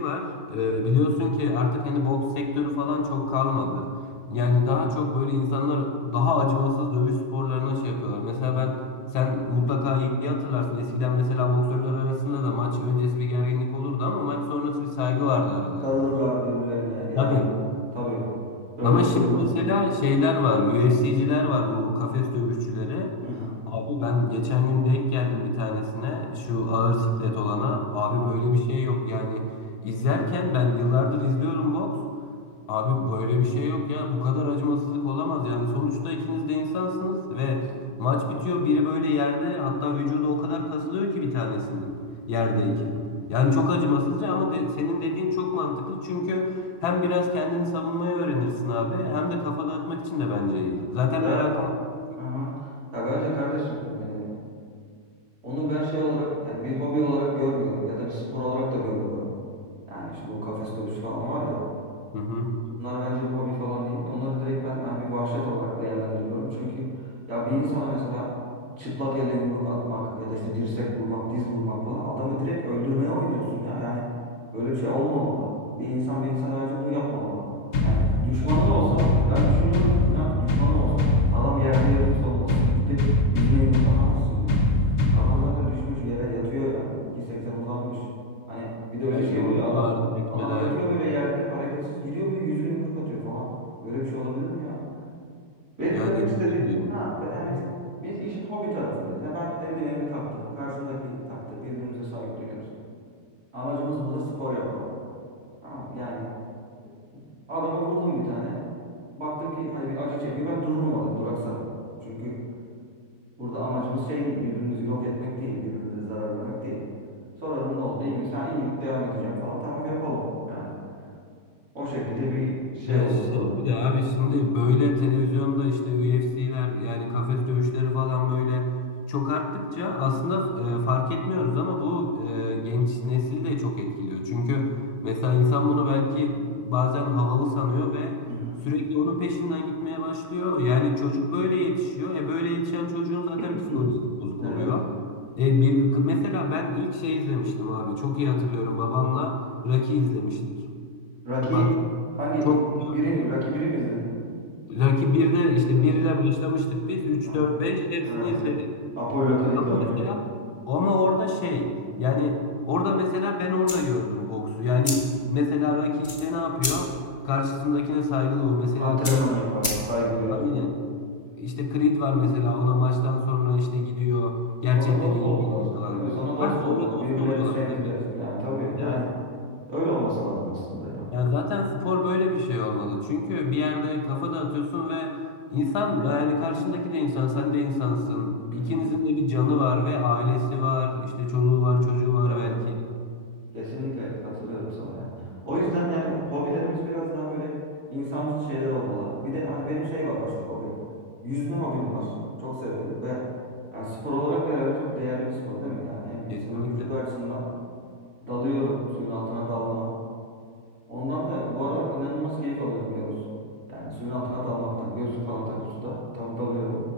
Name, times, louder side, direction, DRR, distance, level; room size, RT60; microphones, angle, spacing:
voice 1, 0.0-3.9 4.3-8.8 9.1-15.9 17.2-17.5 18.8-23.1 23.4-29.5 29.8-32.0 32.7-37.7 38.0-42.0 42.3-43.0 43.3-51.7 62.1-62.6 78.4-79.0 79.2-79.4 89.1-90.8 95.9-96.9 97.5-97.6 122.9-128.8 129.1-134.8 135.0-138.2 138.6-144.9 145.4-150.6 151.4-151.7 152.4-152.6 152.9-153.3 154.7-158.7 159.5-160.1 160.7-166.9 167.2-169.3 170.4-170.8 171.3-178.0 178.8-179.0 181.1-185.2 185.5-192.7 206.3-206.9, left 3 dB, 80° left, 3 dB, 1.2 m, -25 dB
voice 2, 15.8-17.4 17.9-18.2 18.8-19.4 23.2-23.6 28.1-28.2 48.9-49.2 51.2-51.6 52.2-54.3 55.4-59.3 59.9-61.6 62.8-66.9 67.3-68.3 68.8-74.1 74.5-75.5 75.8-77.5 77.8-84.5 85.1-88.1 88.5-89.9 90.3-93.5 93.8-94.8 95.8-97.6 98.0-102.6 103.5-104.9 105.6-106.3 107.1-107.2 107.5-108.6 109.1-111.6 112.0-112.4 113.4-116.8 117.4-120.7 121.7-123.6 138.3-138.6 143.7-143.8 144.4-144.7 151.2-151.7 152.1-154.1 155.7-155.9 157.2-157.5 158.0-158.3 159.0-160.0 168.8-170.4 174.7-175.6 175.9-179.1 179.7-181.1 188.5-188.8 192.2-192.5 193.5-197.6 197.9-200.7 201.2-202.1 202.4-203.2 203.7-207.4 208.2-209.9 210.9-213.2 213.7-216.8, equal, 50° right, -7 dB, 1.8 m, -28 dB
sound 1, 77.7-85.7, left 1 dB, 60° left, 0.8 m, -22 dB
sound 2, 163.6-170.2, left 3 dB, 40° left, 0.4 m, -35 dB
5.4 x 4.3 x 4.1 m, 2.2 s
omnidirectional pair, 1.7 m